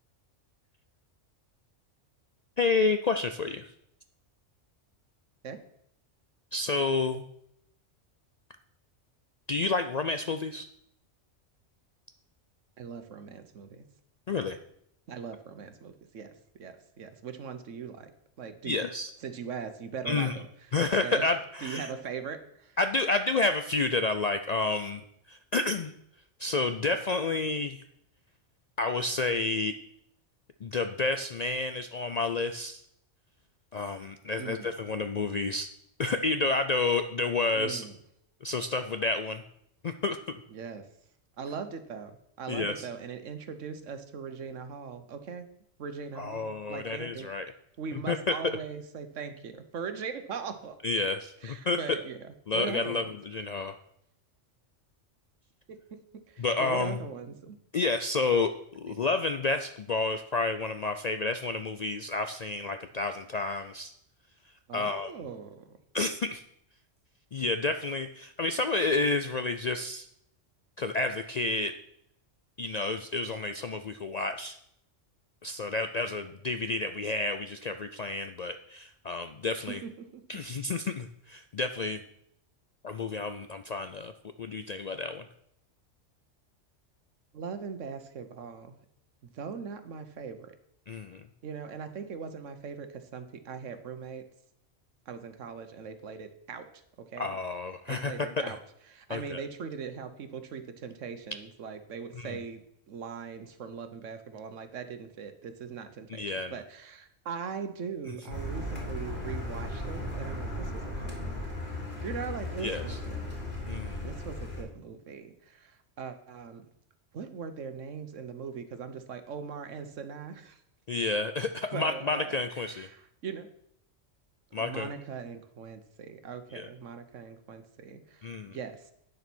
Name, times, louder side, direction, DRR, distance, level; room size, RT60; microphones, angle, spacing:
voice 1, 2.6-3.7 6.5-7.2 9.5-10.7 14.3-14.6 18.6-19.1 20.1-20.4 20.7-21.9 22.8-25.9 26.4-27.8 28.8-29.8 30.6-32.8 33.7-35.7 36.0-37.8 38.4-39.4 39.8-40.2 42.5-42.9 46.2-47.5 48.1-48.3 50.8-52.0 52.5-53.7 56.4-56.9 57.7-63.9 64.7-65.1 65.9-66.4 67.3-70.1 70.8-71.7 72.6-74.6 75.4-79.8 80.3-82.0 82.8-84.1 84.4-85.2 90.9-91.2 97.2-98.1 98.5-98.6 99.1-99.4 102.2-102.4 106.1-106.5 112.6-113.0 113.7-114.0 120.9-122.9 124.5-124.9 126.5-126.7 128.2-128.6, left 3 dB, 55° left, 9 dB, 0.4 m, -30 dB
voice 2, 12.8-13.9 15.1-18.1 18.4-18.8 19.2-20.5 21.0-21.3 21.6-22.8 34.4-34.8 37.5-38.0 40.5-40.9 41.4-45.5 45.8-47.3 47.8-50.8 51.4-52.3 52.5-53.1 55.7-56.0 56.3-57.6 58.9-59.0 64.7-65.8 79.7-80.2 87.3-88.8 89.3-90.5 91.4-94.3 95.1-97.3 97.9-98.6 98.9-111.6 112.0-113.3 114.0-116.6 117.1-120.6 121.7-123.5 124.6-128.9, right 6 dB, 80° right, 10 dB, 1.3 m, -40 dB
Car, 108.3-114.6, left 1 dB, 40° left, 2.7 m, -36 dB
9.4 x 7.0 x 6.1 m, 0.74 s
omnidirectional pair, 1.3 m